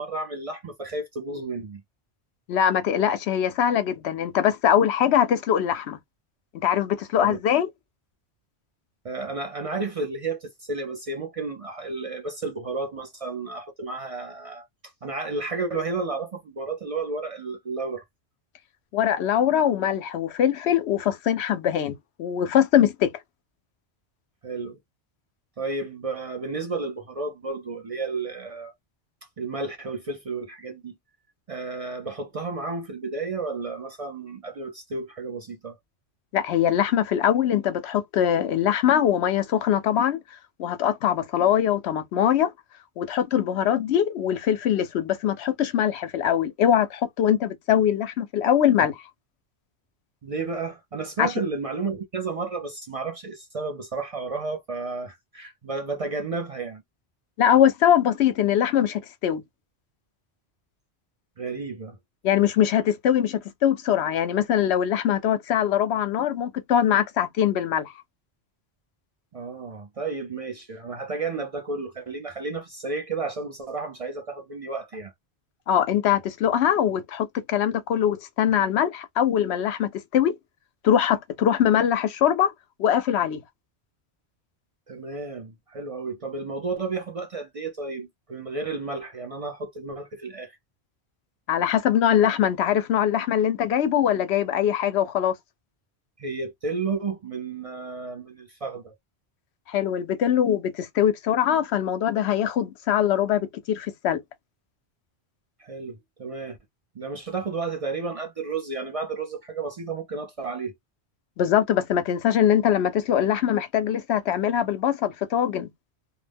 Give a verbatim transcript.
مرة اعمل لحمة فخايف تبوظ مني. لا ما تقلقش، هي سهلة جدا. انت بس اول حاجة هتسلق اللحمة. انت عارف بتسلقها تمام. ازاي؟ آه، انا انا عارف اللي هي بتتسلق، بس هي ممكن أح- ال- بس البهارات مثلا احط معاها. انا ع- الحاجة الوحيدة اللي اعرفها في البهارات اللي هو الورق اللورا. ورق لورا وملح وفلفل وفصين حبهان وفص مستكة. حلو. طيب آه، بالنسبة للبهارات برضو اللي هي ال- الملح والفلفل والحاجات دي، أه بحطها معاهم في البداية ولا مثلا قبل ما تستوي بحاجة بسيطة؟ لا، هي اللحمة في الأول أنت بتحط اللحمة ومية سخنة طبعا، وهتقطع بصلاية وطماطماية وتحط البهارات دي والفلفل الأسود، بس ما تحطش ملح في الأول. اوعى تحط وأنت بتسوي اللحمة في الأول ملح. ليه بقى؟ أنا سمعت عشان المعلومة دي كذا مرة بس ما أعرفش إيه السبب بصراحة وراها، ف ب- بتجنبها يعني. لا، هو السبب بسيط، إن اللحمة مش هتستوي. غريبة. يعني مش مش هتستوي مش هتستوي بسرعة. يعني مثلا لو اللحمة هتقعد ساعة إلا ربع على النار، ممكن تقعد معاك ساعتين بالملح. آه طيب ماشي، أنا هتجنب ده كله. خلينا خلينا في السريع كده عشان بصراحة مش عايزة تاخد مني وقت يعني. اه، انت هتسلقها وتحط الكلام ده كله وتستنى على الملح. اول ما اللحمه تستوي تروح حط... تروح مملح الشوربه وقافل عليها. تمام، حلو أوي. طب الموضوع ده بياخد وقت قد إيه طيب من غير الملح؟ يعني أنا هحط الملح في الآخر. على حسب نوع اللحمه. انت عارف نوع اللحمه اللي انت جايبه ولا جايب اي حاجه وخلاص؟ هي بتلو من آه، من الفخدة. حلو. البتلو بتستوي بسرعه، فالموضوع ده هياخد ساعه الا ربع بالكتير في السلق. حلو تمام. ده مش هتاخد وقت تقريبا قد الرز، يعني بعد الرز بحاجة بسيطة ممكن أطفي عليه. بالظبط، بس ما تنساش ان انت لما تسلق اللحمه محتاج لسه هتعملها بالبصل في طاجن.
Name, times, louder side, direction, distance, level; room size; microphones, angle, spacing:
voice 1, 0.0-1.8 7.2-7.4 9.0-14.6 15.0-18.0 24.4-24.8 25.6-28.7 29.4-30.9 31.5-35.7 50.2-56.8 61.4-62.0 69.3-75.1 84.9-90.5 96.2-98.9 105.6-106.6 107.0-110.7, right 3 dB, 45° right, 0.5 m, -32 dB
voice 2, 2.5-6.0 6.6-7.7 18.9-23.1 36.3-40.2 40.6-42.5 43.0-49.0 51.2-51.3 57.4-59.4 62.2-67.9 75.7-80.3 80.8-82.5 82.8-83.4 91.5-95.3 99.7-104.2 111.4-115.7, left 10 dB, 85° left, 0.9 m, -22 dB
2.4 x 2.1 x 3.3 m
omnidirectional pair, 1.1 m